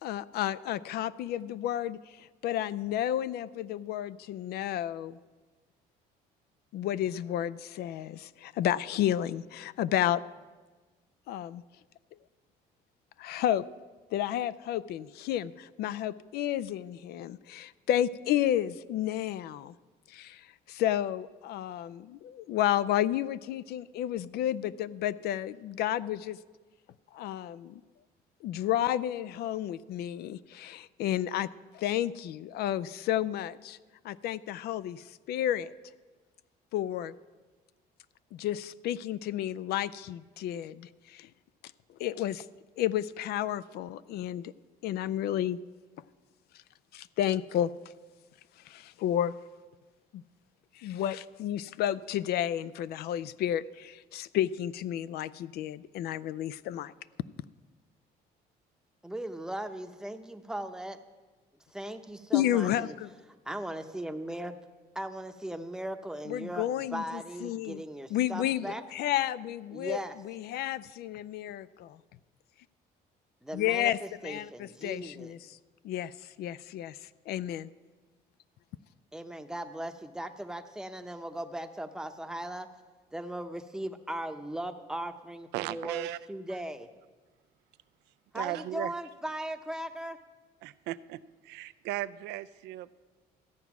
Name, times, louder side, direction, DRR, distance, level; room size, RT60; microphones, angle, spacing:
voice 1, 0.0-5.2 6.7-10.2 11.3-11.6 13.2-13.7 14.1-19.7 20.1-26.4 27.1-27.8 28.4-31.5 31.7-33.8 34.0-35.7 36.7-37.1 38.3-41.3 42.0-42.5 42.8-44.5 44.8-45.6 46.9-47.7 48.6-49.3 50.1-50.2 50.7-56.9 62.3-63.1 66.3-67.8 68.1-72.0 73.5-74.0 74.2-75.6 75.8-77.0 77.3-77.7, left 11 dB, 70° left, 17 dB, 0.4 m, -31 dB
voice 2, 59.0-61.0 61.7-62.9 63.5-64.5 64.9-68.8 69.7-70.2 73.4-75.4 79.1-82.7 83.1-86.9 88.3-90.2, right 1 dB, 5° right, 7 dB, 0.8 m, -38 dB
voice 3, 85.5-86.2 88.3-88.9 90.6-92.9, right 15 dB, 85° right, 14 dB, 0.4 m, -36 dB
14.0 x 8.1 x 6.0 m, 1.3 s
cardioid pair, 110°, 17 cm